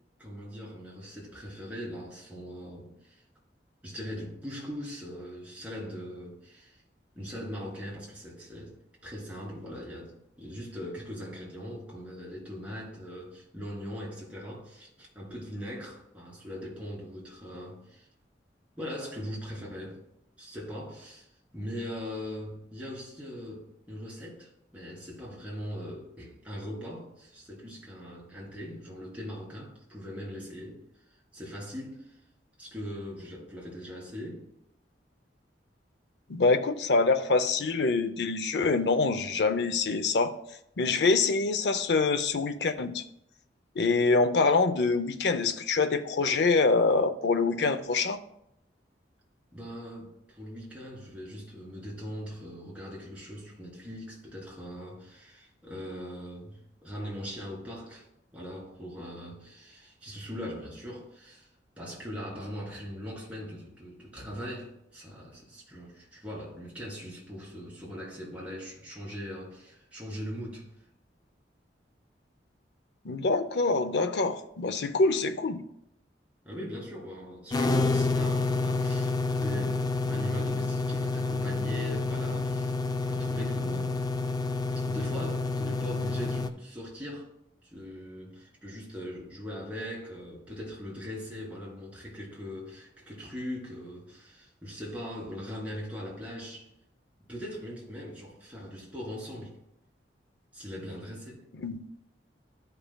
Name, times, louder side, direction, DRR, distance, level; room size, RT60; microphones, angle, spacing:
voice 1, 0.2-3.2 3.8-6.8 7.1-8.7 9.0-10.1 10.4-18.1 18.8-20.0 20.4-21.3 21.5-30.8 31.3-32.1 32.6-34.4 49.5-58.1 58.3-70.6 76.4-82.7 83.0-84.0 84.8-87.3 87.6-96.7 97.3-99.5 100.5-101.4, equal, 10° right, -6 dB, 2.9 m, -40 dB
voice 2, 36.3-40.3 40.8-43.0 43.8-48.2 73.0-75.6 101.6-101.8, left 3 dB, 70° left, 9 dB, 0.6 m, -25 dB
sound 1, 77.5-86.5, left 3 dB, 20° left, 0.3 m, -29 dB
12.5 x 5.5 x 2.3 m, 0.78 s
head